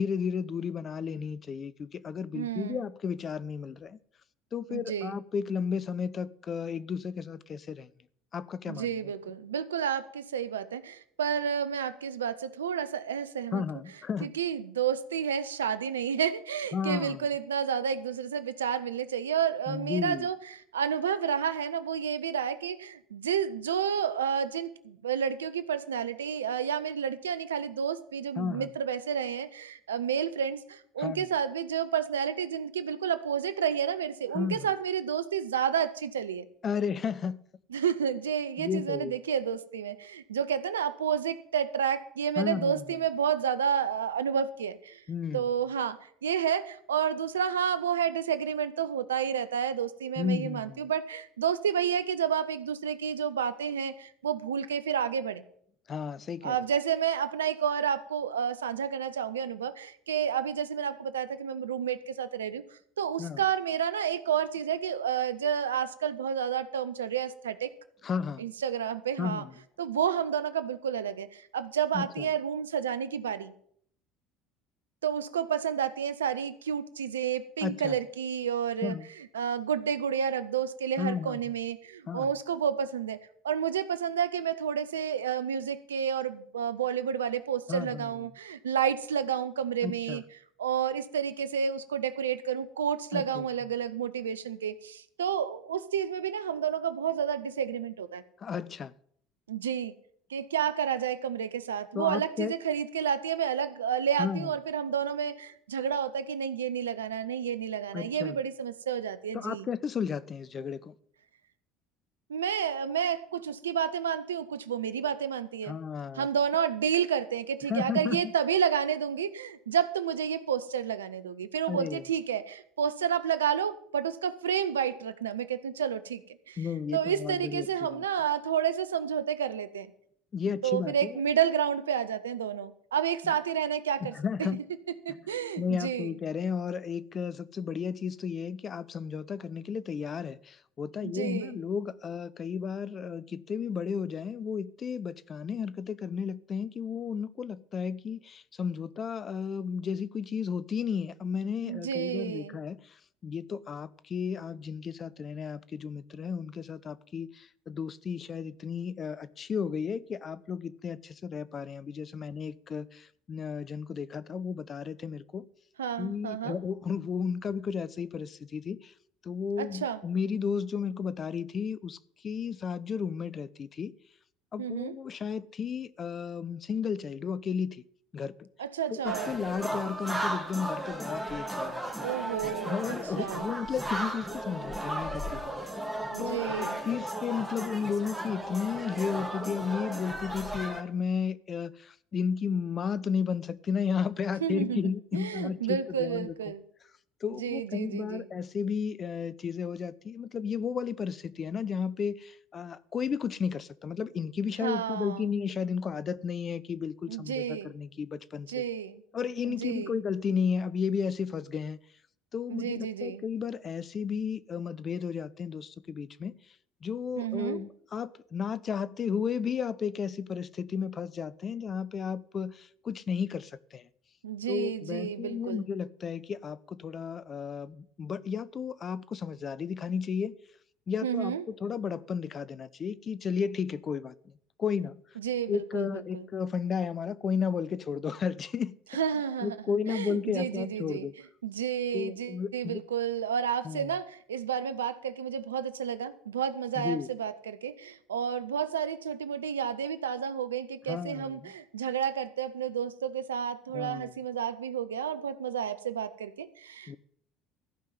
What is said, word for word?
धीरे-धीरे दूरी बना लेनी चाहिए क्योंकि अगर बिल्कुल भी हुँ। आपके विचार नहीं मिल रहे हैं, तो फिर जी। आप एक लंबे समय तक एक-दूसरे के साथ कैसे रहेंगे? आपका क्या जी, मानना है इस बिल्कुल। पे? बिल्कुल, आपकी सही बात है, पर मैं आपकी इस बात से थोड़ा-सा हाँ, असहमत हूँ हाँ। क्योंकि दोस्ती है, शादी नहीं है कि बिल्कुल हाँ। इतना ज़्यादा एक-दूसरे से विचार मिलने चाहिए और अ, मेरा जो जी। अनुभव रहा है ना, वो ये भी रहा है कि जि जो अ, जिन लड़कियों की पर्सनैलिटी अ, या मेरी लड़कियाँ नहीं, खाली दोस्त भी जो हाँ, हाँ। मित्र वैसे रहे हैं अ, मेल फ्रेंड्स, उनके हाँ। साथ भी जो पर्सनैलिटी जिनकी बिल्कुल अपोज़िट रही है ना मेरे से, उनके हुँ। साथ मेरी दोस्ती ज़्यादा अच्छी चली है। अरे! जी, ये ये चीज़ मैंने सही है। देखी है दोस्ती में। जो कहते हैं ना अपोज़िट अट्रैक्ट, ये हाँ, मैंने हाँ, दोस्ती हाँ। में बहुत ज़्यादा अ, अनुभव किया है। तो हुँ। हाँ, ये है और दूसरा हाँ, वो है डिसएग्रीमेंट तो होता ही रहता है दोस्ती में, हुँ, मैं ये हुँ, मानती हूँ, हुँ। बट दोस्ती वही है कि जब आप एक-दूसरे की जो बातें हैं, वो भूल के फिर आगे बढ़ें। हाँ, सही कह अब रहे हैं। जैसे मैं अपना एक और आपको अ, साझा करना चाहूँगी अनुभव कि अभी जैसे मैंने आपको बताया था कि मैं रूममेट के साथ रह रही हूँ, तो उसका हाँ। और मेरा ना एक और चीज़ है कि अ, ज आजकल बहुत ज़्यादा टर्म चल रही है एस्थेटिक हाँ, हाँ। इंस्टाग्राम पे हाँ, हाँ, हाँ, हाँ। तो वो हम दोनों का बिल्कुल अलग है। अब जब आती अच्छा। है रूम सजाने की बारी तो उसको पसंद आती हैं सारी क्यूट चीज़ें, पिंक अच्छा। कलर की और हाँ, हाँ। अ, गुड्डे-गुड़िया रख दो उसके लिए हाँ, हर हाँ, कोने हाँ। में अ, हाँ। उसको वो पसंद है और मुझे पसंद है कि मैं थोड़े-से अ, म्यूज़िक के और ब बॉलीवुड वाले हाँ, पोस्टर हाँ, लगाऊँ, हाँ। लाइट्स लगाऊँ कमरे अच्छा। में और इस तरीके से उसको डेकोरेट करूँ, कोट्स अच्छा, लगाऊँ अच्छा। अलग-अलग मोटिवेशन के। तो उस चीज़ में भी ना हम दोनों का बहुत ज़्यादा डिसएग्रीमेंट होता है। अच्छा। जी, कि क्या करा जाए कमरे के साथ? तो वो आप अलग कै चीज़ें खरीद के लाती है, मैं अलग अ, ले हाँ, आती हूँ और हाँ। फिर हम दोनों में झगड़ा होता है कि नहीं ये नहीं लगाना है, नहीं ये नहीं लगाना है, ये अच्छा। भी बड़ी समस्या हो जाती है। तो आप जी। कैसे सुलझाते हैं इस झगड़े को? मैं मैं कुछ उसकी बातें मानती हूँ, कुछ वो मेरी बातें मानती है। हाँ। हम दोनों डील करते हैं कि ठीक है, अगर ये तभी लगाने दूँगी, जब तुम मुझे ये पोस्टर लगाने दोगी। फिर वो बोलती है, अरे! "ठीक है, पोस्टर आप लगा लो, बट उसका फ्रेम व्हाइट रखना।" मैं कहती हूँ, "चलो ठीक है।" नहीं, ये तो तो इस बहुत बड़ी तरीके से अच्छी हम बात है। ना थोड़े-से समझौते कर लेते हैं। ये अच्छी तो फिर बात एक है। मिडल ग्राउंड पे आ जाते हैं दोनों। अब एक साथ ही रहना है, क्या कर सकते हैं? नहीं, आप सही जी। कह रहे हैं और एक सबसे बढ़िया चीज़ तो ये है कि आप समझौता करने के लिए तैयार हैं। होता ये है ना जी। लोग अ, कई बार अ, कितने भी बड़े हो जाएँ, वो इतने बचकाने हरकतें करने लगते हैं कि वो उनको लगता है कि समझौता अ, जैसी कोई चीज़ होती ही नहीं है। अब मैंने अ, कई बार जी। देखा है, ये तो आपके आप जिनके साथ रह रहे हैं, आपके जो मित्र हैं, उनके साथ आपकी दोस्ती शायद इतनी अ, अच्छी हो गई है कि आप लोग इतने अच्छे से रह पा रहे हैं। अभी जैसे मैंने एक न जन को देखा था, वो बता रहे थे मेरे को हाँ। हाँ, कि अ, हाँ। वो वो उनका भी कुछ ऐसे ही परिस्थिति थी। तो वो अच्छा। मेरी दोस्त जो मेरे को बता रही थी, उसके साथ जो रूममेट रहती थी, अब हुँ, हुँ। वो शायद थी अ, सिंगल चाइल्ड, वो अकेली थी घर पे। अच्छा, तो अच्छा। उसके लाड-प्यार का मतलब एकदम घर पे बहुत ये चल रहा था और ओहो! वो वो मतलब किसी चीज़ पे समझौता ही नहीं करती थी। तो इस चीज़ से मतलब उन दोनों की इतनी ये होती थी, अब ये बोलती थी कि यार मैं अ, इनकी माँ तो नहीं बन सकती ना यहाँ पे आके कि इनका हर चीज़ का बिल्कुल, ध्यान रखूँ। बिल्कुल। तो जी, वो जी, कई जी, बार जी। ऐसे भी अ, चीज़ें हो जाती हैं मतलब ये वो वाली परिस्थिति है ना जहाँ पे अ, कोई भी कुछ नहीं कर सकता। मतलब इनकी भी शायद इतनी गलती हाँ। नहीं है, शायद इनको आदत नहीं है कि बिल्कुल समझौता जी। करने की बचपन से जी। और इनकी भी कोई जी। गलती नहीं है, अब ये भी ऐसे ही फँस गए हैं। तो मुझे जी, जी, लगता है जी। कई बार ऐसे भी अ, मतभेद हो जाते हैं दोस्तों के बीच में, जो हुँ, हुँ। अ, आप ना चाहते हुए भी आप एक ऐसी परिस्थिति में फँस जाते हैं, जहाँ पे आप कुछ नहीं कर सकते हैं। तो जी, जी, वैसे में बिल्कुल। मुझे लगता है कि आपको थोड़ा अ, ब या तो आपको समझदारी दिखानी चाहिए या हुँ, तो हुँ। आपको थोड़ा बड़प्पन दिखा देना चाहिए कि चलिए ठीक है, कोई बात नहीं, कोई ना। जी, एक बिल्कुल, बिल्कुल। एक फंडा है हमारा, कोई ना बोल के छोड़ दो हर चीज़। वो कोई ना बोल के या जी, तो जी, आप जी, छोड़ जी। दो। जी, तो व जी, व बिल्कुल और आपसे ना हाँ। इस बारे में बात करके मुझे बहुत अच्छा लगा, बहुत मज़ा आया आपसे जी। बात करके और बहुत सारी छोटी-मोटी यादें भी ताज़ा हो गई कि कैसे हम हाँ। झगड़ा करते हैं अपने दोस्तों के साथ, थोड़ा हाँ। हँसी-मज़ाक भी हो गया और बहुत मज़ा आया आपसे बात करके।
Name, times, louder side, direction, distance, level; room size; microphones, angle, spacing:
voice 1, 0.0-4.0 4.5-7.9 8.3-8.9 13.5-14.3 16.7-17.2 19.7-20.3 28.4-28.7 31.0-31.3 34.3-34.7 36.6-37.4 38.6-39.2 42.4-42.8 45.1-45.4 50.2-50.8 55.9-56.6 63.2-63.4 68.0-68.4 69.2-69.5 71.9-72.3 77.6-78.0 78.8-79.1 81.0-81.4 82.1-82.3 87.7-88.1 89.8-90.2 93.1-93.4 98.4-98.9 101.9-102.5 104.2-104.5 107.9-108.4 109.3-110.9 115.7-116.3 117.7-118.3 121.7-122.0 126.6-128.0 130.3-131.2 134.0-134.6 135.1-135.2 135.6-165.4 166.0-168.9 169.2-173.9 174.5-177.8 178.1-178.5 178.9-181.9 182.6-185.5 186.2-196.5 197.2-208.6 209.1-211.8 212.3-216.3 216.8-223.9 224.5-230.3 230.9-234.3 234.6-235.0 235.5-238.7 239.4-241.1 241.9-242.8 243.6-243.9 246.8-247.1 250.9-251.5 253.7-254.1 256.9-257.0, left 6 dB, 40° left, 0.7 m, -33 dB
voice 2, 2.3-2.8 4.7-5.2 8.7-13.6 14.2-36.5 37.7-45.0 45.3-55.4 56.4-67.7 68.4-69.4 69.8-73.5 75.0-83.2 83.4-90.2 90.6-98.2 99.5-99.9 100.3-109.7 112.3-115.8 116.1-126.6 126.9-129.9 130.6-134.5 135.0-136.1 141.0-141.6 151.6-152.6 165.8-166.6 169.6-170.0 174.6-175.0 178.6-179.4 182.0-182.8 183.2-183.5 186.1-186.8 194.4-194.8 195.1-196.6 197.3-198.2 204.6-205.2 207.1-207.7 208.5-209.0 209.5-209.9 212.5-213.2 217.2-217.6 224.2-225.7 231.0-231.4 235.2-236.3 238.9-239.6 239.9-241.1 241.4-257.0, right 8 dB, 90° right, 0.7 m, -30 dB
sound 1, 179.0-190.8, right 1 dB, 5° right, 3.0 m, -35 dB
14.5 x 5.5 x 9.2 m
hypercardioid pair, 65°, 0 cm